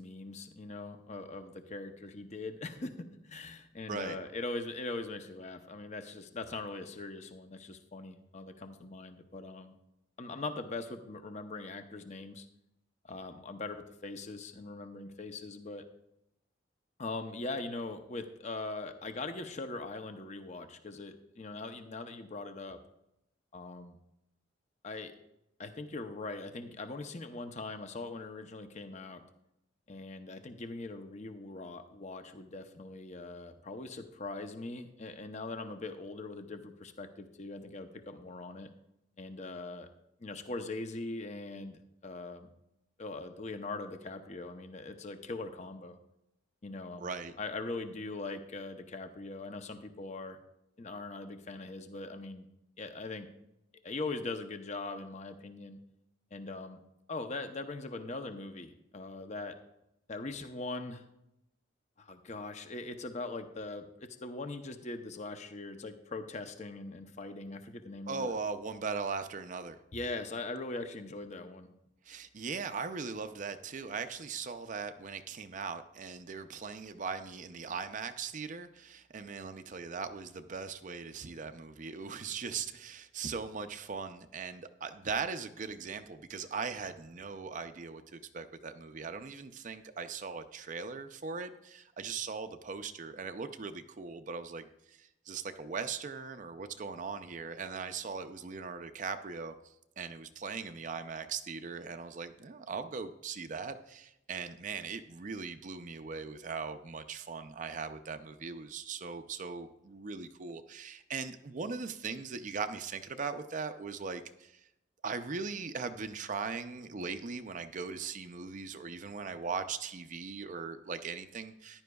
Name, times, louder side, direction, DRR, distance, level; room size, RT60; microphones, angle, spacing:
voice 1, 0.0-9.7 10.2-12.4 13.0-15.8 17.0-22.8 23.5-24.0 24.8-25.1 25.6-29.2 29.9-38.7 39.2-39.9 40.2-42.5 43.0-46.0 46.6-47.1 47.4-50.4 50.8-52.5 52.8-53.3 53.8-55.8 56.3-56.8 57.1-59.6 60.1-61.0 62.0-68.3 69.9-71.7, left 3 dB, 40° left, 7 dB, 0.7 m, -41 dB
voice 2, 47.0-47.3 68.1-69.8 72.1-114.7 115.0-121.8, right 5 dB, 40° right, 9 dB, 0.5 m, -39 dB
14.5 x 11.0 x 2.3 m, 0.84 s
head